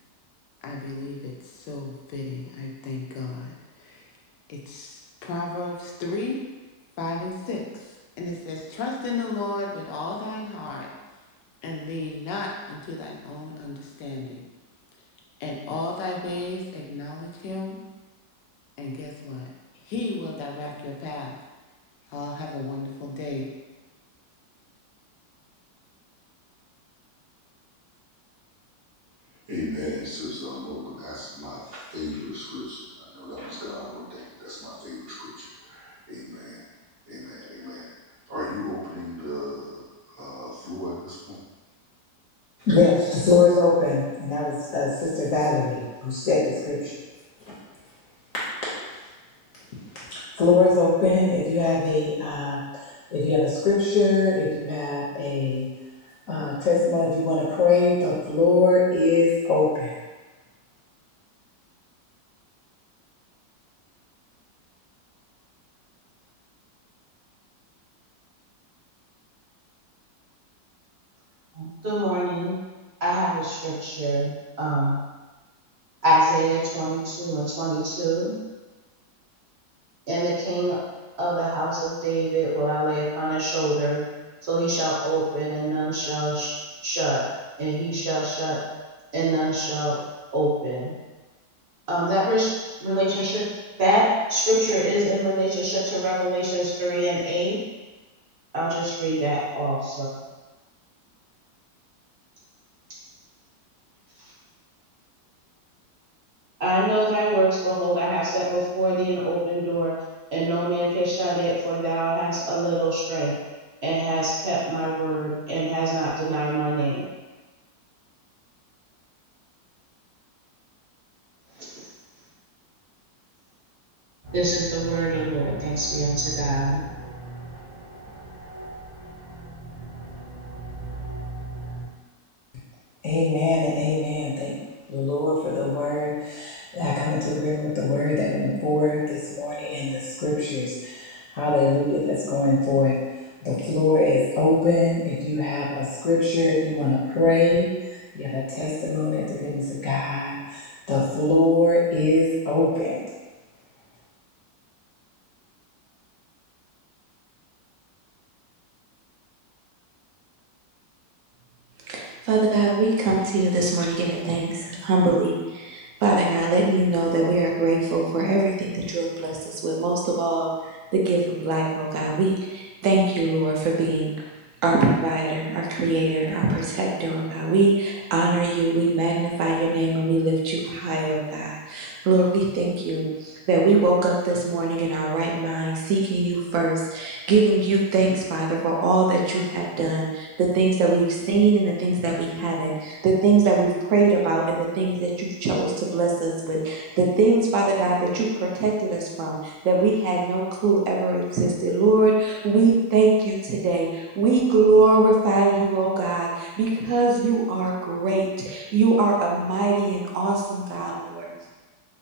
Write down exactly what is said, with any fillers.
I believe it's so fitting. I thank God. It's Proverbs three, five, and six. And it says, trust in the Lord with all thine heart, and lean not unto thine own understanding. In all thy ways acknowledge him, and guess what? He will direct your path. I'll have a wonderful day. Amen, Sister Amoka. That's my favorite scripture. I know that was God ordained. That's my favorite scripture. Amen. Amen. Amen. Are you opening the uh, floor at this point? Yes, the floor is open. And that was uh, Sister Valerie who said the scripture. Floor is open. If you have a, uh, if you have a scripture, if you have a uh, testimony, if you want to pray, the floor is open. Good morning. I have a scripture, um, Isaiah twenty-two and twenty-two. And the king of the house of David will I lay upon his shoulder, so he shall open and none shall sh shut, and he shall shut and none shall open. Um, that relationship, that scripture is in relationship to Revelations three and eight. I'll just read that also. I know thy works, behold, I have set before thee an open door, and no man can shut it, for thou hast a little strength, and hast kept my word, and hast not denied my name. This is the word of the Lord. Thanks be unto God. Amen and amen. Thank the Lord for the word. I come into agreement with the word that went forward this morning and the scriptures. Hallelujah, that's going forth. The floor is open. If you have a scripture, if you want to pray, you have a testimony of the goodness of God, the floor is open. Father God, we come to you this morning giving thanks humbly. Father God, let you know that we are grateful for everything that you have blessed us with. Most of all, the gift of life, oh God. We thank you, Lord, for being our provider, our creator, our protector, oh God. We honor you, we magnify your name, and we lift you high, oh God. Lord, we thank you that we woke up this morning in our right mind, seeking you first, giving you thanks, Father, for all that you have done, the things that we've seen and the things that we haven't, the things that we've prayed about and the things that you chose to bless us with, the things, Father God, that you protected us from, that we had no clue ever existed. Lord, we thank you today. We glorify you, oh God, because you are great. You are a mighty and awesome God.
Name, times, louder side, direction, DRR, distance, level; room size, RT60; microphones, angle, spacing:
voice 1, 0.6-4.1 4.5-6.4 7.0-10.9 11.6-14.4 15.4-17.8 18.8-19.5 19.7-21.4 22.1-23.5, left 3 dB, 75° left, -1 dB, 1.2 m, -33 dB
voice 2, 29.3-36.6 37.0-41.4, left 1 dB, 85° right, -11 dB, 2.2 m, -36 dB
voice 3, 42.6-46.9 47.5-47.6 48.3-48.4 50.1-55.7 56.3-60.0 133.0-134.6 134.9-143.0 143.4-153.0, left 3 dB, 60° left, -7 dB, 1.0 m, -22 dB
voice 4, 71.5-72.6 73.0-75.0 76.0-78.3 80.1-80.8 81.2-84.0 84.4-86.5 86.8-87.2 87.6-88.6 89.1-90.0 90.3-90.9 91.9-92.5 92.8-93.4 93.8-97.6 98.5-100.2 106.6-109.9 110.3-113.3 113.8-117.1 121.5-121.9 124.3-126.8, right 1 dB, 45° right, -8 dB, 1.0 m, -24 dB
sound 1, 124.2-131.9, right 2 dB, 25° right, 0.6 m, -37 dB
voice 5, 161.9-174.1 174.6-211.3, right 3 dB, 65° right, -1 dB, 0.8 m, -22 dB
5.2 x 2.1 x 2.7 m, 1.2 s
omnidirectional pair, 1.9 m